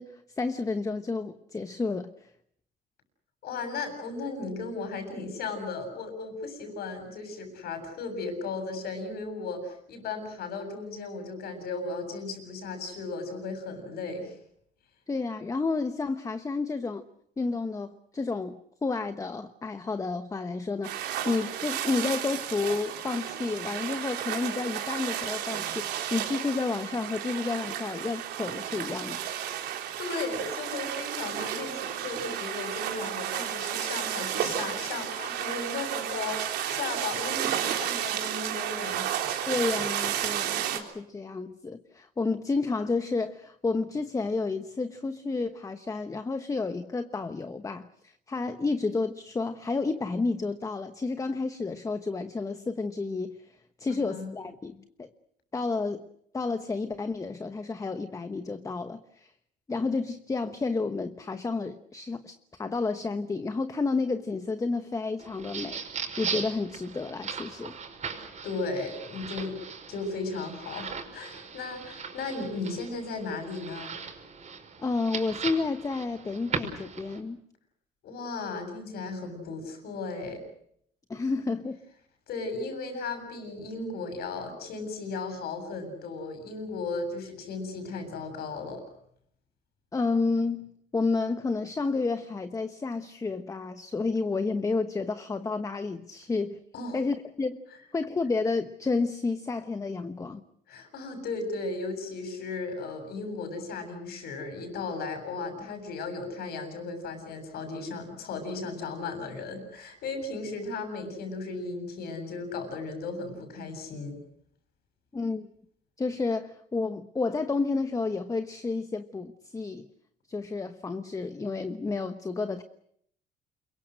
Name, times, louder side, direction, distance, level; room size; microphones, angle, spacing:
voice 1, 0.0-2.3 15.1-17.0 17.4-29.3 39.5-53.5 53.8-55.1 55.5-56.1 56.3-59.3 59.7-65.8 66.2-67.8 74.8-77.4 81.1-81.8 89.9-90.7 90.9-96.6 96.9-97.6 97.9-100.4 115.1-115.5 116.0-119.9 120.3-122.6, left 3 dB, 20° left, 1.1 m, -31 dB
voice 2, 3.4-14.4 30.0-39.1 53.9-54.4 68.2-69.6 69.9-73.9 78.0-80.4 82.3-88.8 96.7-97.0 100.7-114.2, left 3 dB, 70° left, 7.8 m, -36 dB
sound 1, 20.8-40.8, right 10 dB, 80° right, 3.5 m, -32 dB
sound 2, 65.2-77.2, right 6 dB, 45° right, 5.5 m, -38 dB
28.5 x 23.0 x 6.4 m
cardioid pair, 110°, 17 cm